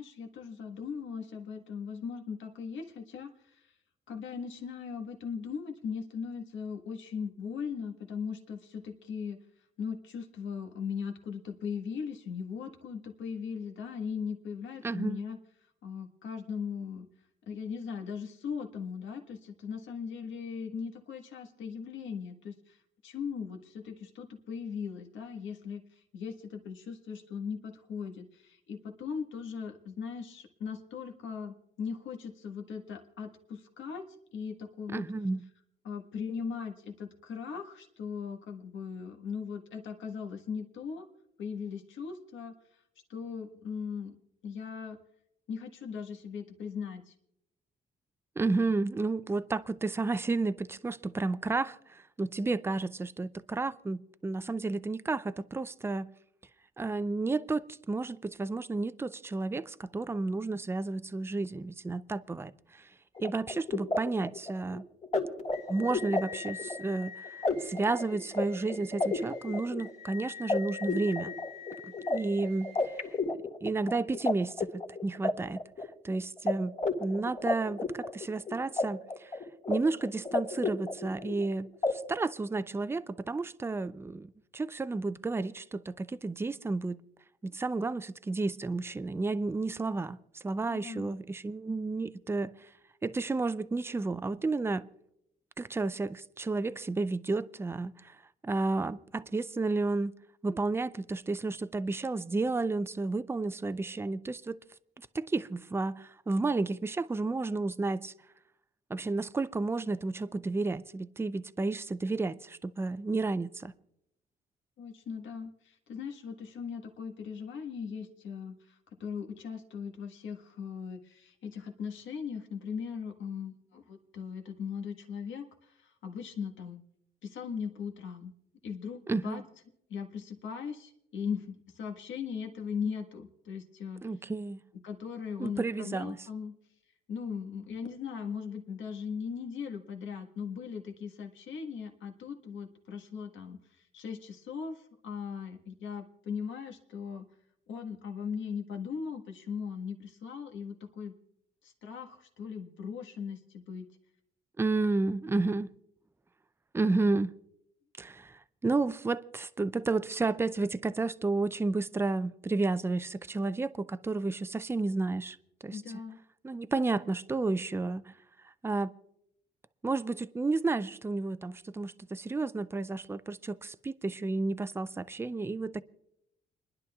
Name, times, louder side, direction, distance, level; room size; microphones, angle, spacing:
voice 1, 0.0-3.7 4.1-9.4 9.8-15.4 15.8-17.1 17.5-35.0 35.8-41.1 41.4-42.5 43.1-44.1 44.4-45.0 45.5-47.1 90.7-91.1 114.8-126.8 127.2-128.3 128.6-129.4 129.9-134.0 134.8-136.5 137.1-147.3 147.7-151.1 151.6-153.9 165.7-166.2, left 6 dB, 75° left, 1.5 m, -39 dB
voice 2, 14.8-15.2 34.9-35.4 48.4-56.1 56.8-62.9 63.2-64.8 65.7-67.3 67.6-71.3 72.1-72.7 73.6-75.6 76.0-76.7 77.0-79.3 79.7-87.0 87.4-92.5 93.0-94.9 95.6-98.2 98.4-100.1 100.4-104.6 105.1-108.1 108.9-113.7 129.1-129.4 134.0-134.6 135.4-136.2 154.6-155.7 156.7-157.3 158.0-165.4 165.6-165.8 166.4-168.1 168.6-168.9 169.8-175.8, right 3 dB, 10° right, 0.4 m, -32 dB
sound 1, 63.2-74.3 74.6-76.1 76.5-76.6 76.8-78.8 79.1-79.8 80.0-81.4 81.8-81.9, left 3 dB, 35° left, 1.9 m, -33 dB
30.0 x 11.0 x 2.4 m
cardioid pair, 90°, 20 cm